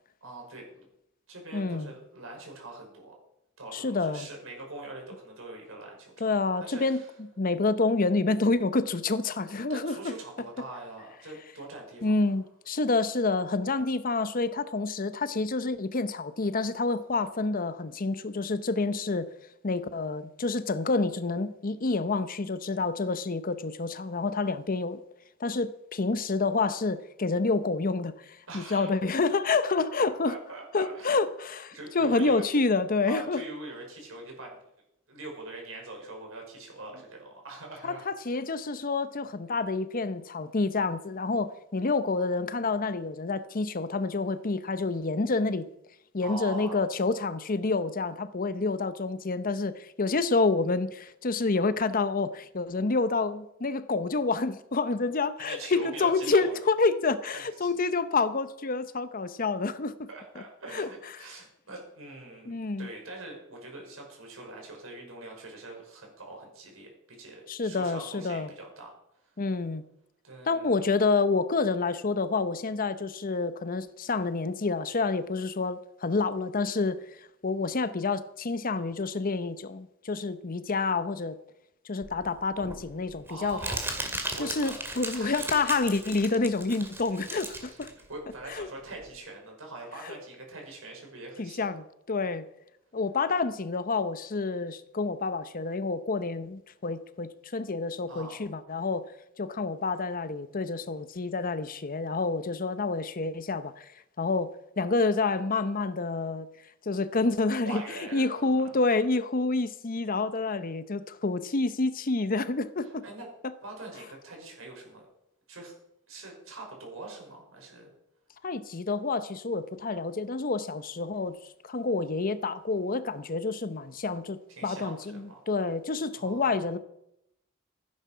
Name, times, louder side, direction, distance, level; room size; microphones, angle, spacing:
voice 1, 0.2-0.9 1.3-3.2 3.6-6.3 6.6-7.1 9.7-12.2 28.5-28.9 30.0-31.1 31.7-32.4 33.0-34.6 35.1-38.1 46.2-46.8 55.4-56.6 57.3-57.7 60.1-68.9 70.2-70.8 83.3-83.8 84.3-84.7 85.1-85.4 87.6-87.8 88.1-91.7 98.1-98.4 107.7-108.6 112.8-113.3 113.6-115.1 115.5-115.7 116.1-117.9 124.5-125.4 126.2-126.5, right 2 dB, 80° right, 5.5 m, -43 dB
voice 2, 1.5-1.9 3.7-4.3 6.2-7.0 7.4-10.1 12.0-19.3 19.6-25.0 25.4-30.4 30.7-33.4 37.8-45.7 46.1-60.1 60.7-60.9 61.1-61.2 62.5-62.9 67.5-68.5 69.4-69.8 70.5-81.4 81.8-83.6 84.4-87.9 88.5-88.7 91.4-91.8 92.1-92.4 92.9-99.0 99.4-103.9 104.2-106.5 106.9-107.8 108.1-113.0 118.4-121.4 121.6-126.8, left 3 dB, 45° left, 0.8 m, -28 dB
Crumpling crinkling, 82.0-89.1, right 2 dB, 10° right, 2.2 m, -37 dB
15.5 x 9.8 x 5.6 m
head